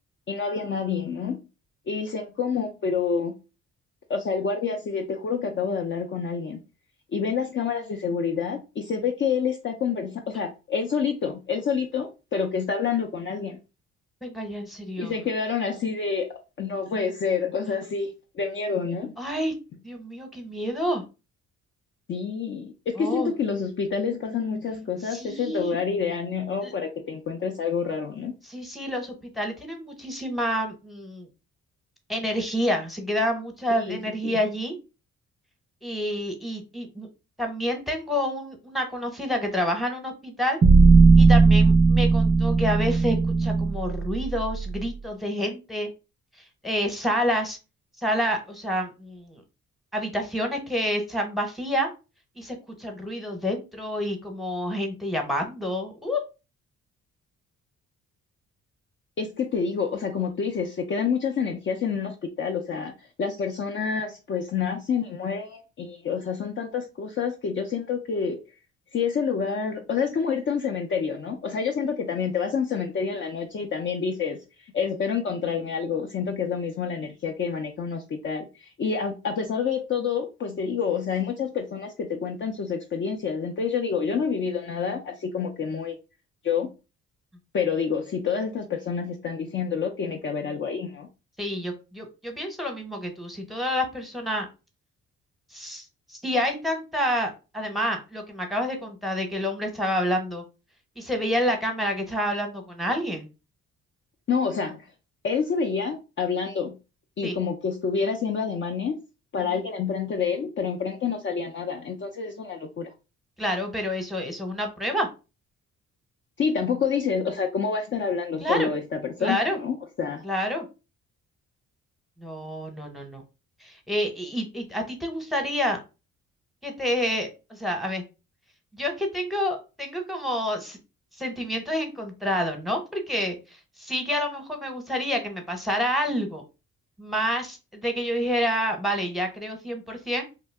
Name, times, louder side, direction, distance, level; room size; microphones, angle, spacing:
voice 1, 0.3-1.4 1.9-3.3 4.1-6.6 7.1-13.6 15.0-18.1 18.4-19.1 22.1-28.3 33.7-34.4 59.2-62.9 63.2-68.4 68.9-74.4 74.7-85.9 86.4-86.7 87.5-91.1 104.3-104.8 105.2-106.7 107.2-109.0 109.3-112.9 116.4-120.2, left 6 dB, 40° left, 0.5 m, -28 dB
voice 2, 14.2-15.2 19.2-19.5 19.8-21.0 23.0-23.3 25.0-25.8 26.6-26.7 28.4-31.3 32.1-34.8 35.8-37.1 37.4-40.6 41.2-45.9 46.6-47.6 48.0-49.4 49.9-51.9 52.4-56.2 91.4-94.5 95.5-100.4 101.0-103.3 107.2-107.4 109.4-109.6 113.4-115.1 118.4-118.7 119.2-119.6 120.2-120.6 122.2-123.2 123.6-125.8 126.6-128.0 128.7-130.8 131.2-133.4 133.8-136.4 137.0-140.4, equal, ahead, 0.9 m, -28 dB
sound 1, 40.6-44.8, right 4 dB, 25° right, 0.4 m, -17 dB
2.7 x 2.2 x 3.3 m
cardioid pair, 90°, 30 cm